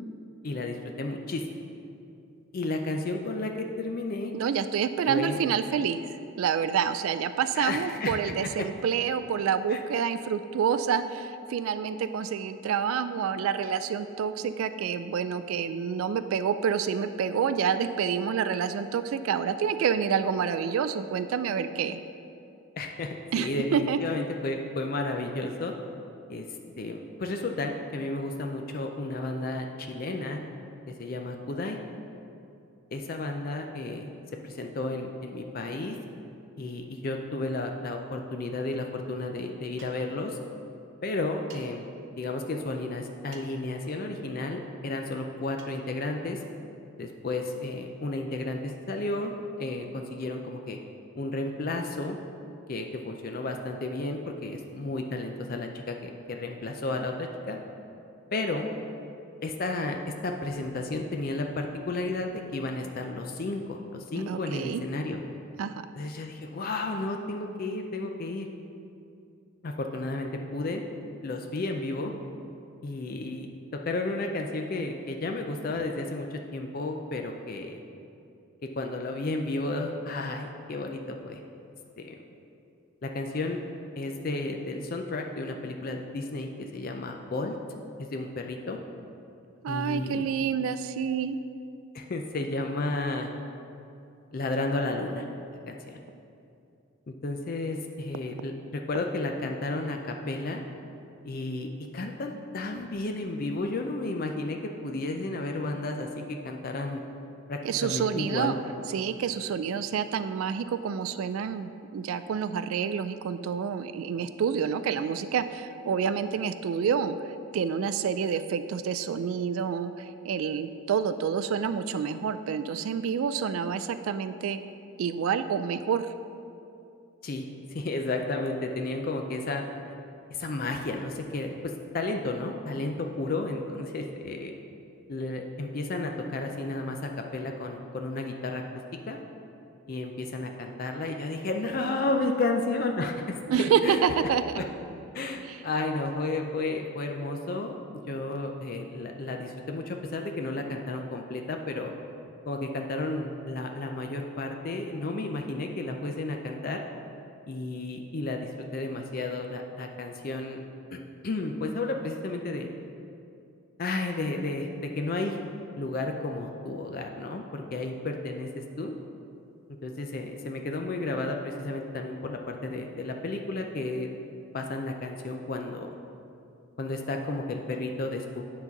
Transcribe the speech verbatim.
y la disfruté muchísimo. Y la canción con la que terminé No, ya estoy esperando el final fue feliz, la verdad. O sea, ya pasamos por el desempleo, por la búsqueda infructuosa, finalmente conseguir trabajo, la relación tóxica que, bueno, que no me pegó, pero sí me pegó. Ya despedimos la relación tóxica. Ahora tiene que venir algo maravilloso. Cuéntame a ver qué. Sí, definitivamente fue fue maravilloso. Este, pues resulta que a mí me gusta mucho una banda chilena que se llama Kudai. Esa banda, eh, se presentó en en mi país y y yo tuve la la oportunidad y la fortuna de de ir a verlos, pero, eh, digamos que en su alineac alineación original eran solo cuatro integrantes. Después, eh, una integrante se salió, eh, consiguieron como que un reemplazo que que funcionó bastante bien, porque es muy talentosa la chica que que reemplazó a la otra chica, pero esta esta presentación tenía la particularidad de que iban a estar los cinco, los cinco en el Okey. escenario. Ajá. Entonces yo dije: "Guau, no, tengo que ir, tengo que ir". Afortunadamente pude, los vi en vivo y tocaron una canción que que ya me gustaba desde hace mucho tiempo, pero que que cuando la vi en vivo, ay, qué bonito fue. Este, la canción es de del soundtrack de una película de Disney que se llama Bolt, es de un perrito, Ay, qué y linda, sí. se llama Ladrando a la luna, la canción. Entonces, eh, l recuerdo que la cantaron a capela y y cantan tan bien en vivo. Yo no me imaginé que pudiesen haber bandas así que cantaran Que su prácticamente igual. sonido, sí, que su sonido sea tan mágico como suenan ya con los arreglos y con todo en estudio, ¿no? Que la música, obviamente en estudio, tiene una serie de efectos de sonido, el todo, todo suena mucho mejor, pero entonces en vivo sonaba exactamente igual o mejor. Sí, sí, exactamente. Tenían como que esa esa magia, no sé qué, pues talento, ¿no? Talento puro. Entonces, eh, le empiezan a tocar así nada más a capela con con una guitarra acústica y empiezan a cantarla, y yo dije: "No, mi canción". Este, ay, no, fue fue fue hermoso. Yo, eh, la la disfruté mucho, a pesar de que no la cantaron completa, pero como que cantaron la la mayor parte. No me imaginé que la fuesen a cantar y y la disfruté demasiado. La la canción, pues, habla precisamente de, ay, de de de que no hay lugar como tu hogar, ¿no? Porque ahí perteneces tú. Entonces, se se me quedó muy grabada precisamente también por la parte de de la película que pasan la canción cuando cuando está como que el perrito descu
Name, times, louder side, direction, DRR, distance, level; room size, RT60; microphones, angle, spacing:
voice 1, 0.4-1.6 2.5-4.3 5.1-5.4 7.6-8.3 9.7-9.8 22.8-25.7 26.3-26.5 26.8-30.4 30.9-31.8 32.9-34.1 34.4-36.0 36.6-40.4 41.0-41.8 42.2-46.4 47.0-49.3 49.6-50.8 51.2-52.2 52.7-57.6 58.3-58.7 59.4-65.2 65.9-68.5 69.6-70.8 71.2-72.1 72.8-73.5 73.9-77.8 78.8-81.4 82.0-82.2 83.0-83.6 84.0-87.6 88.0-88.8 89.7-90.3 91.9-93.3 94.3-95.3 95.7-96.0 97.1-100.6 101.2-107.0 107.5-108.9 127.2-127.4 127.7-129.6 130.3-131.5 131.9-134.5 135.1-138.6 139.1-139.2 139.9-143.2 143.8-144.3 144.6-144.7 145.1-147.8 148.1-151.9 152.5-156.8 157.5-160.6 160.9-162.7 163.8-165.4 165.8-168.5 168.8-168.9 169.8-174.1 174.5-176.0 176.8-178.4, left 2 dB, 45° left, 3 dB, 0.4 m, -32 dB
voice 2, 4.3-22.0 23.3-24.0 64.3-64.8 65.6-65.8 89.6-91.4 107.6-108.5 108.9-117.1 117.5-124.6 125.0-126.1 143.5-144.6 145.5-145.6, right 7 dB, 85° right, 11 dB, 0.3 m, -28 dB
sound 1, 39.8-40.1 41.5-41.7 43.3-43.7 45.6-45.8, right 4 dB, 65° right, 0.8 m, -50 dB
9.7 x 4.0 x 5.7 m, 2.6 s
head